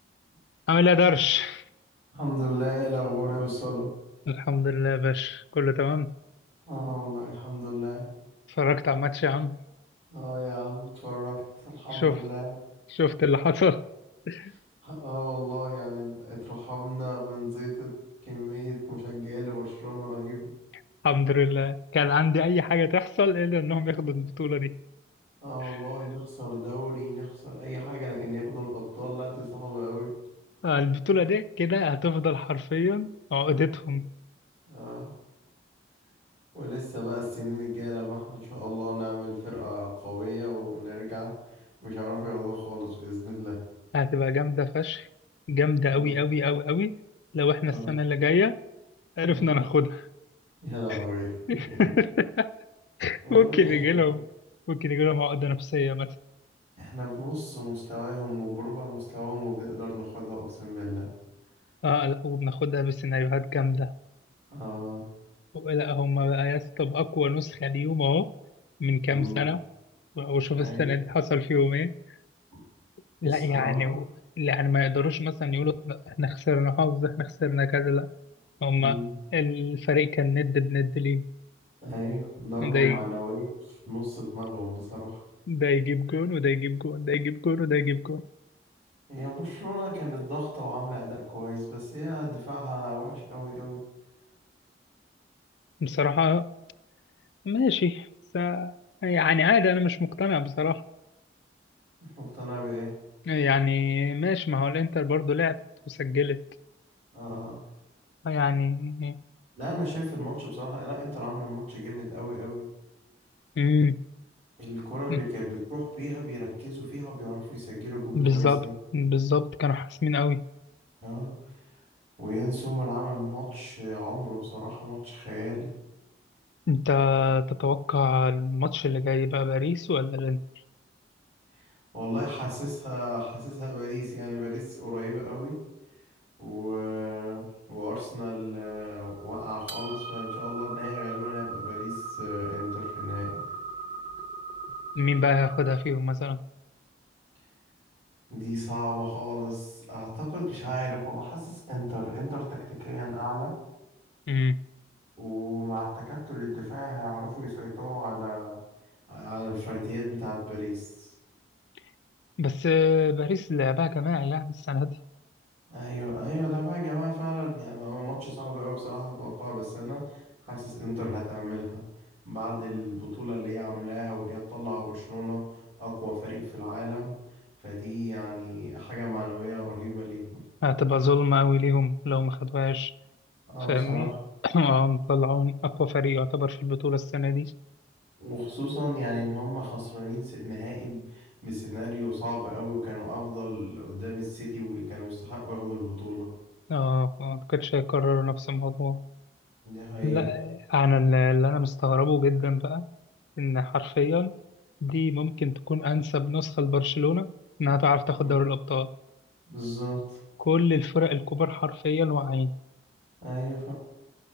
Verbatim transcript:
عامل ايه يا درش؟ الحمد لله. إيه الأخبار يا وصل؟ الحمد لله يا باشا، كله تمام. اه والله الحمد لله. اتفرجت على الماتش يا عم؟ اه يا عم اتفرجت الحمد شفت لله. شفت اللي حصل. اه والله يعني اترحمنا من زيطة كمية مشجعين لبرشلونة رهيبة. الحمد لله، كان عندي اي حاجه تحصل الا انهم ياخدوا البطوله دي. اه والله نخسر دوري نخسر أي حاجة لكن ياخدوا الأبطال، لا دي صعبة أوي. آه، البطوله دي كده هتفضل حرفيا عقدتهم. اه ولسه بقى السنين الجاية لما احنا إن شاء الله نعمل فرقة قوية ونرجع، مش هيعرفوا ياخدوها خالص بإذن الله. هتبقى جامده فشخ، جامده قوي قوي قوي قوي لو احنا اه السنه اللي جايه عرفنا ناخدها. يا لهوي. ممكن والله يجي لهم ممكن يجي لهم عقده نفسيه مثلا. احنا بنص مستواهم وبربع مستواهم وبنقدر ناخدها اقسم بالله. اه لا، وبناخدها بسيناريوهات جامده. اه. لا هم بقى يا اسطى بأقوى نسخة ليهم أهو من كام امم سنة. وشوف السنة ايوه. دي حصل فيهم إيه. لا يعني، الصراحة. يعني ما يقدروش مثلا يقولوا إحنا خسرنا حظ، إحنا خسرنا كذا، لا. هم امم الفريق كان ند بند ليه. ايوه ده ضربة ي- معنوية في نص دماغهم بصراحة. ده يجيب جون وده يجيب جون، ده يجيب جون وده يجيب جون. هي برشلونة كانت ضغطة وعاملة أداء كويس بس هي دفاعها وحش أوي أوي. بصراحة ماشي بس، يعني عادي، أنا مش مقتنع بصراحة. مش مقتنع بإيه؟ يعني ماشي، ما هو الإنتر برضه لعبت وسجلت. اه يعني. لا أنا شايف الماتش بصراحة، لا انتر عاملة الماتش جامد أوي أوي. مم. الكرة اللي كانت بتروح بيها بيركزوا فيها وبيعرفوا يسجلوا جون كويس أوي. بالظبط بالظبط، كانوا حاسمين قوي. اه ويان سومر عمل ماتش عمره بصراحة، ماتش خيالي. انت تتوقع الماتش اللي جاي بقى باريس ولا الانتر؟ والله حاسسها حاسسها باريس، يعني باريس قريبة قوي و... وأرسنال آه، وقع خالص، فإن شاء الله النهائي غالبا هيبقى باريس آه، إنتر في النهائي. مين بقى هياخدها فيهم مثلا؟ دي صعبة خالص، أعتقد مش عارف والله، حاسس إنتر إنتر تكتيكيا أعلى، امم ومع التكتل الدفاعي هيعرفوا يسيطروا على على الفرديات بتاعت باريس. بس آه، باريس لعبها جماعي يعني السنة دي. ايوه ايوه لا بقى يا جماعه فعلا، يعني هو ماتش صعب قوي بصراحه اتوقعه، بس انا حاسس انتر هتعملها بعد البطوله اللي هي عاملاها، وان هي تطلع برشلونه اقوى فريق في العالم، فدي يعني حاجه معنويه رهيبه ليهم. هتبقى ظلمة قوي ليهم لو ما خدوهاش. اه فاهمني؟ بصراحه. اه طلعوا اقوى فريق يعتبر في البطولة السنة دي. وخصوصا يعني ان هم خسرانين س- نهائي بسيناريو صعب قوي، وكانوا افضل قدام السيتي وكانوا يستحقوا ياخدوا البطوله. اه ما كانش هيكرروا نفس الموضوع. دي حقيقه. لا، انا اللي انا مستغربه جدا بقى ان حرفيا دي ممكن تكون انسب نسخة لبرشلونة انها تعرف تاخد دوري الابطال. بالظبط. كل الفرق الكبار حرفيا واعيين. ايوه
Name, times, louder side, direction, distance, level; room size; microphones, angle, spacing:
voice 1, 0.7-1.6 4.3-6.1 8.6-9.6 11.9-12.2 12.9-13.8 14.3-14.5 21.0-24.8 25.6-25.8 30.6-34.1 43.9-45.1 45.5-47.0 47.3-48.6 49.2-50.0 50.9-51.0 51.5-52.5 53.0-54.3 54.7-56.1 61.8-63.9 65.5-68.3 68.8-69.6 70.2-71.9 73.2-74.0 74.4-78.1 78.6-79.0 79.3-81.3 82.6-83.0 85.5-88.2 95.8-96.5 97.4-98.1 98.3-98.7 99.0-100.8 103.3-105.6 105.9-106.4 108.2-109.2 113.6-114.0 115.1-115.2 118.1-118.7 118.9-120.4 126.7-130.4 145.0-146.4 154.3-154.6 162.4-165.0 180.6-182.9 183.7-184.1 184.4-187.5 196.7-199.0 200.0-202.9 203.4-204.4 204.8-207.3 207.6-208.9 210.4-212.5, left 5 dB, 70° left, 0.4 m, -25 dB
voice 2, 2.1-3.9 6.7-8.1 10.1-12.5 14.8-20.5 25.4-30.2 34.7-35.1 36.5-41.4 41.8-43.7 45.9-46.1 47.6-47.9 49.2-49.5 50.6-51.9 53.2-54.0 56.8-61.1 64.5-65.1 69.1-69.5 70.5-70.9 72.5-72.6 73.2-74.0 78.7-79.1 81.8-85.2 89.1-93.9 102.0-103.0 107.1-107.6 109.5-112.7 114.6-118.7 121.0-121.4 122.2-125.7 131.9-135.6 136.4-143.4 148.3-153.6 155.2-158.6 159.1-161.1 165.7-170.2 170.5-171.8 172.2-177.2 177.6-180.4 183.5-184.2 188.2-196.4 199.6-200.3 208.2-208.4 209.5-210.2 213.2-213.7, left 1 dB, 35° right, 5.1 m, -34 dB
sound 1, 138.6-145.8, right 4 dB, 10° right, 1.0 m, -38 dB
12.0 x 5.7 x 8.1 m
head